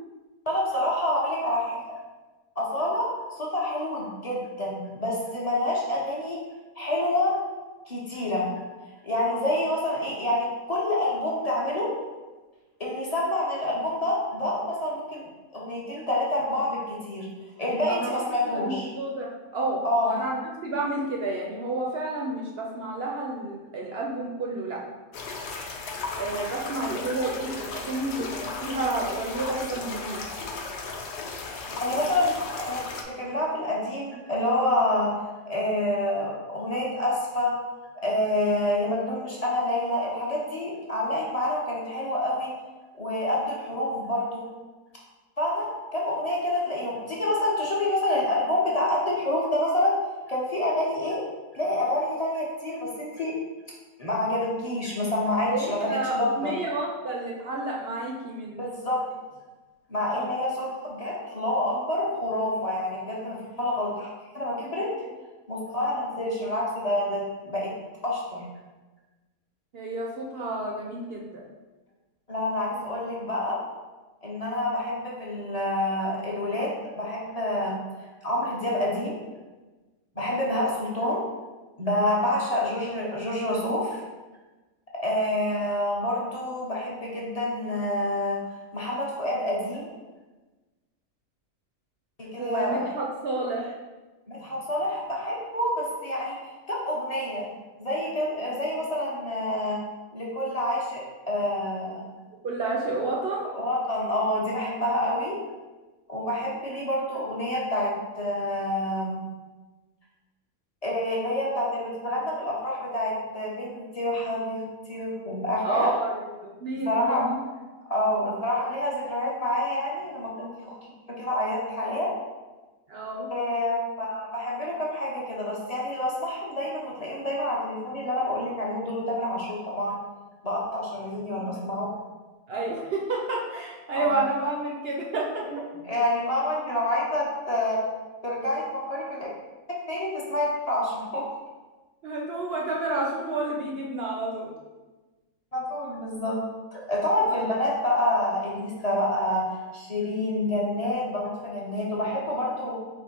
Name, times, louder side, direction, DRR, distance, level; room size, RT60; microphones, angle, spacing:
voice 1, 0.5-1.8 2.6-6.4 6.8-7.3 7.9-8.5 9.0-11.9 12.8-17.3 17.6-18.9 19.8-20.1 31.5-35.1 35.5-37.5 38.0-42.5 43.0-44.4 45.4-49.9 50.3-51.2 51.5-53.3 54.0-56.5 58.6-59.0 59.9-64.9 65.5-67.7 68.0-68.4 72.3-73.6 74.2-76.7 76.9-77.8 78.2-79.2 80.1-81.2 81.8-84.0 85.0-88.4 88.7-89.9 92.2-92.9 94.3-96.4 96.7-97.5 97.8-99.8 100.1-102.0 103.5-105.4 106.1-109.2 110.8-115.9 116.8-117.2 117.9-120.9 121.2-122.1 123.3-130.0 130.4-131.9 133.9-134.1 135.5-135.6 135.8-137.8 138.2-139.3 139.9-141.2 145.5-146.4 146.7-149.5 149.7-152.8, left 1 dB, 35° left, -4 dB, 0.7 m, -27 dB
voice 2, 17.9-24.8 26.2-30.2 55.5-58.6 60.1-60.3 69.7-71.4 92.4-93.8 102.4-103.5 115.6-117.4 122.9-123.3 132.5-135.4 142.0-144.6 147.2-147.6, right 2 dB, 60° right, -1 dB, 0.6 m, -30 dB
sound 1, 25.1-33.0, left 4 dB, 60° left, 0.7 m, -35 dB
4.4 x 2.8 x 4.2 m, 1.2 s
omnidirectional pair, 1.5 m